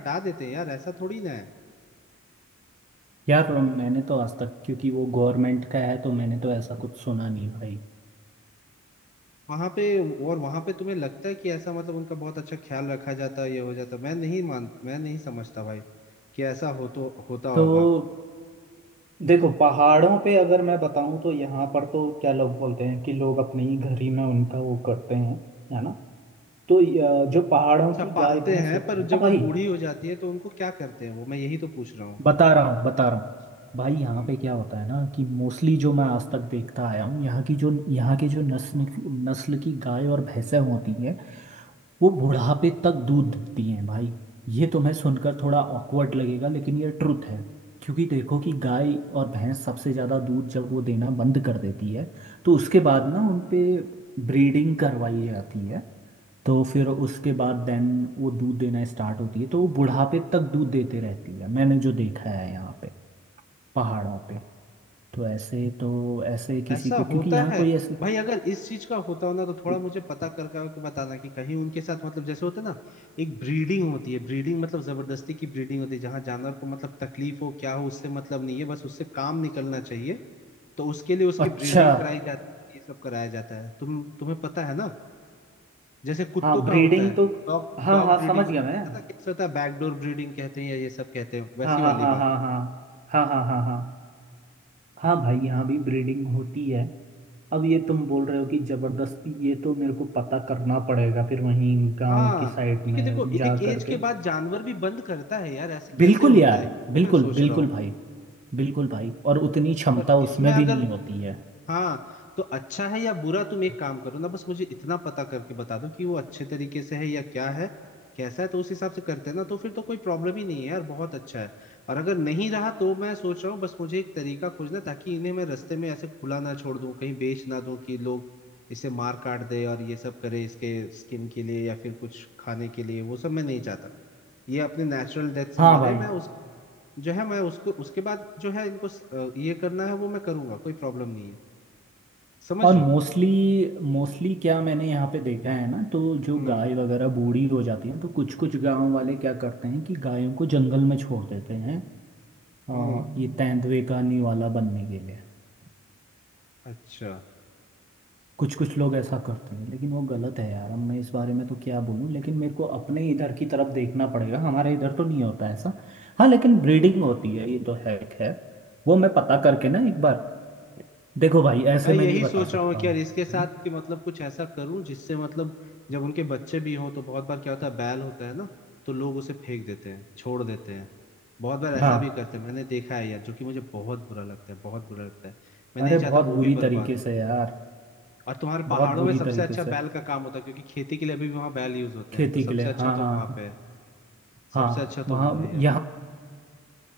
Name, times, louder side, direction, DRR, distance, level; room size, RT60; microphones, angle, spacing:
voice 1, 0.0-1.5 9.5-15.8 16.3-17.8 28.0-32.2 34.1-34.3 66.7-67.7 68.0-72.8 73.2-80.2 80.8-82.4 83.0-84.9 86.0-87.1 87.5-87.6 87.9-88.5 89.3-92.2 102.1-102.5 102.9-106.7 107.0-107.7 109.9-110.0 110.4-110.8 111.7-112.0 112.4-117.7 118.2-128.2 128.7-133.9 134.5-136.2 137.0-141.4 142.4-142.9 146.3-146.6 152.7-153.0 156.6-157.2 171.8-175.5 175.9-178.5 178.9-180.9 181.4-185.3 185.7-186.9 188.3-192.3 192.6-193.5 194.7-195.6, left 3 dB, 35° left, 10 dB, 0.7 m, -29 dB
voice 2, 3.3-7.8 17.6-18.1 19.2-25.4 25.7-26.0 26.7-28.6 29.1-29.5 32.2-33.3 33.7-41.6 42.0-44.1 44.5-47.4 47.8-53.9 54.2-55.8 56.4-62.9 63.8-64.4 65.1-67.8 69.7-69.8 81.4-82.0 86.4-87.3 87.8-89.0 91.6-92.7 93.1-93.9 95.0-96.9 97.5-104.0 105.9-106.6 106.9-107.9 108.5-111.4 135.6-136.0 142.6-151.8 152.7-155.2 158.4-168.4 168.9-170.2 171.2-172.4 172.7-172.9 173.3-173.4 181.7-182.0 185.8-187.5 188.7-189.4 192.2-193.3 194.5-194.8 195.1-195.8, right 3 dB, 35° right, 10 dB, 0.6 m, -23 dB
29.5 x 18.0 x 7.7 m, 2.1 s
head